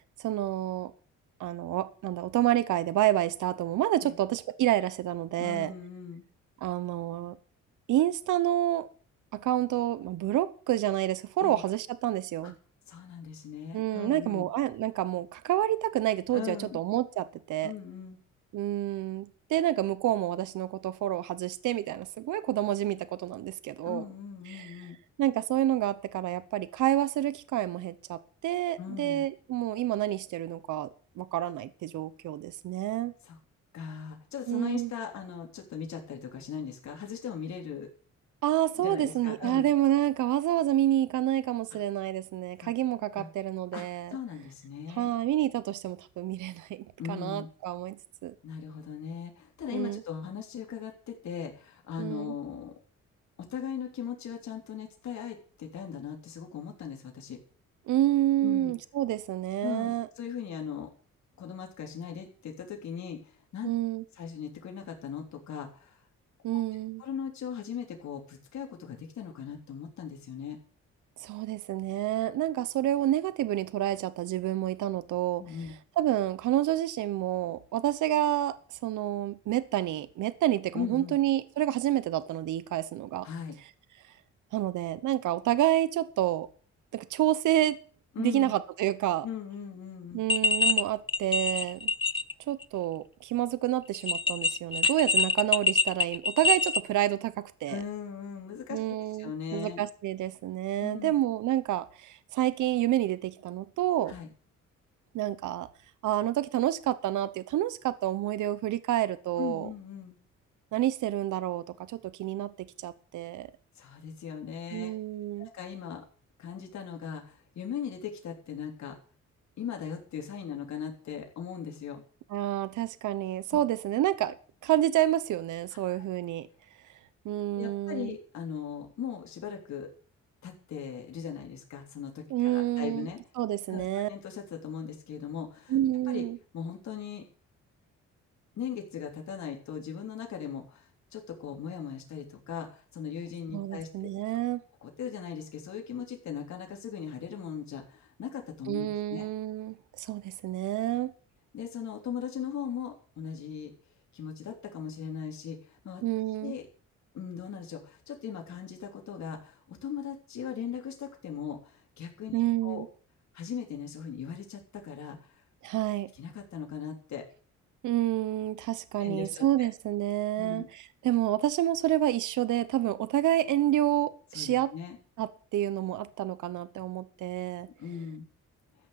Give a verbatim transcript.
その、あの、なんだ、お泊まり会でバイバイした後も、まだちょっと私もイライラしてたのうんうで、ん。あの、インスタのアカウント、ま、ブロックじゃないですフォローええ。外しちゃったんですよ。あ、そうなんですね。ううん、なんかもう、ん。あ、なんかもう関わりたくないって当時はちょっとうん。思っちゃってうんうて。ん。うーん、で、なんか向こうも私のことフォロー外してみたいな、すごい子供じみたことなんですけうんうんうど、んうん。なんかそういうのがあってからやっぱり会話する機会も減っちゃっうて、ん。で、もう今何してるのかわからないって状況ですね。そっか。ちょっとそのインスうん。タ、あの、ちょっと見ちゃったりとかしないんですか？外しても見れるああ、じゃそうですね。ないですか？うあ、でん。もなんかわざわざ見に行かないかもしれないですね。そっ鍵もかかっか。てるのあ、そで。うなんですね。はい、見に行ったとしても多分見れないかなとうん。か思いつつ。なるほどね。ただ今ちょっうん。とお話伺ってて、あうん。の、お互いの気持ちはちゃんとね、伝え合えてたんだなってすごく思ったんです、私。うーん、うん。そうですうん、ね。そういう風にあの、子供扱いしないでって言った時に、なんうん。最初に言ってくれなかったのとか、うこうね、ん。心の内を初めてこうぶつけ合うことができたのかなって思ったんですよね。そうですね。なんかそれをネガティブに捉えちゃった自分もいたのと、うん。多分彼女自身も、私がその滅多に滅多にっていうかもうほんとうんうん。にそれが初めてだったので言い返すのが。はい。なので、なんかお互いちょっと、なんか調整うん。できなかったというか、うんうんうんうん。うーん、のもあって、ちょっと気まずくなってしまったんですよね。どうやって仲直りしたらいいお互いちょっとプライド高くうて。んうん、難うしいですよーん、難ね。しいですね。でうん。もなんか、最近夢に出てきたのと、はい。なんか、ああ、あの時楽しかったなっていう楽しかった思い出を振り返るうんうんうと、ん。何してるんだろうとかちょっと気になってきちゃって。そうですようね。ーん。なんか今感じたのが、夢に出てきたってなんか、今だよっていうサインなのかなって思うんですよ。ああ、確かに。うん。そうですね。なんか感じちゃいますよね、そういう風に。うやっぱーん。りあの、もうしばらく経ってるじゃないですか、その時うからだいぶーん、ね。そうですうん、さんねんとおっしゃってたと思うんですけれども、うやっぱりーん。もうほんとに年月が経たないと、自分の中でもちょっとこうモヤモヤしたりとか、その友人にそうです対してね。怒ってるじゃないですけど、そういう気持ちってなかなかすぐに晴れるもんじゃなかったとう思うんですね。ーん、そうですね。で、そのお友達の方も同じ気持ちだったかもしれないし、ま、うーん。私うん、どうなんでしょう、ちょっと今感じたことが、お友達は連絡したくても、逆にうーん。こう、初めてね、そういう風に言われちゃったから、はい。できなかったのかなってうーん、確かに遠慮しちゃって。そうですね。うん。でも私もそれは一緒で、多分お互い遠慮そうでし合っすね。たっていうのもあったのかなって思って。うん。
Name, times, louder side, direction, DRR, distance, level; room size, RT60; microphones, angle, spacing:
voice 1, 0.2-0.9 1.4-5.7 6.6-7.4 7.9-8.9 9.3-12.5 13.7-17.7 18.5-24.0 24.5-24.7 25.2-30.9 31.2-33.1 34.5-34.9 38.4-44.1 44.9-48.3 49.7-50.0 52.0-52.3 57.9-60.1 63.6-64.0 66.4-67.0 71.2-75.4 76.0-83.3 84.5-86.5 86.9-87.8 88.2-89.3 90.1-91.9 92.5-97.8 98.7-104.1 105.1-105.7 106.0-109.7 110.7-113.5 114.7-115.5 122.3-124.3 124.6-126.5 127.2-128.2 132.3-133.1 133.4-134.1 135.7-136.4 143.5-144.6 148.7-151.1 156.0-156.5 162.3-162.9 165.6-166.1 167.8-174.7 175.2-177.7, right 13 dB, 80° right, 15 dB, 1.0 m, -29 dB
voice 2, 5.4-6.3 11.4-11.6 12.4-12.5 12.9-14.4 16.3-16.8 17.6-18.2 23.8-25.0 28.8-29.2 33.2-33.4 33.7-37.9 38.8-39.6 42.6-42.7 43.2-43.3 43.7-43.8 44.1-45.1 47.0-47.5 48.4-52.7 53.4-57.4 58.4-58.7 59.6-60.9 61.4-63.7 64.2-66.0 66.5-66.6 67.0-70.6 75.4-75.7 80.7-81.1 83.2-83.6 88.1-88.5 89.2-90.2 97.7-98.8 99.2-99.8 100.8-101.1 104.1-104.3 109.4-110.2 113.7-114.9 115.4-116.0 116.4-119.0 119.6-122.0 123.5-123.6 125.9-126.0 127.5-129.9 130.4-133.2 133.7-135.7 136.1-136.2 136.5-137.3 138.6-144.1 144.8-149.3 151.5-153.7 154.1-156.0 156.4-156.7 157.1-162.8 163.3-165.4 166.2-167.2 169.0-169.7 170.4-170.7 174.3-175.0 177.8-178.3, left 8 dB, 65° left, 2 dB, 3.4 m, -39 dB
sound 1, 90.3-90.8 91.1-92.3 92.6-92.7 93.9-96.8, left 3 dB, 15° left, 0.7 m, -25 dB
14.0 x 6.5 x 9.2 m, 0.42 s
cardioid pair, 90°, 30 cm